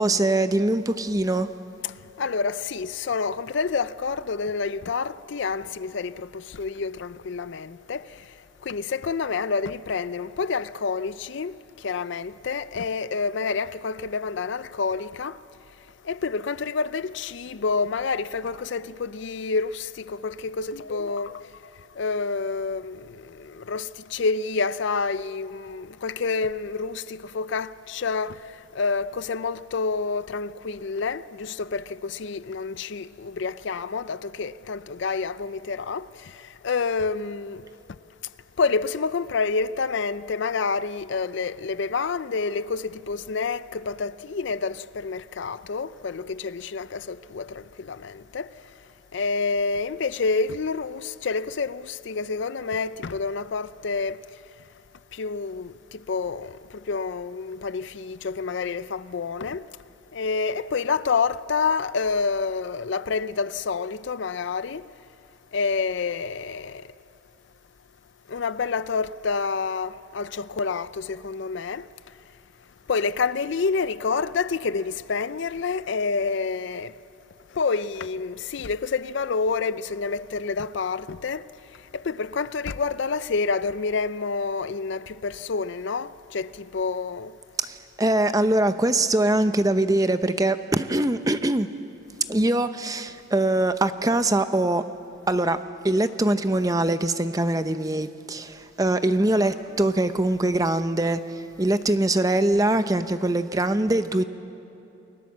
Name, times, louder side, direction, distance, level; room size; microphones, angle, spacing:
voice 1, 0.0-1.5 87.6-91.7 92.3-94.8 95.3-95.6 95.8-104.2, right 1 dB, 15° right, 0.7 m, -23 dB
voice 2, 1.8-8.3 8.6-15.4 16.0-37.7 38.6-48.7 49.1-54.2 55.1-59.7 60.1-64.9 65.5-66.9 68.3-71.9 72.9-76.9 77.5-87.3 99.7-99.8, left 4 dB, 60° left, 0.5 m, -28 dB
29.5 x 21.0 x 7.4 m
head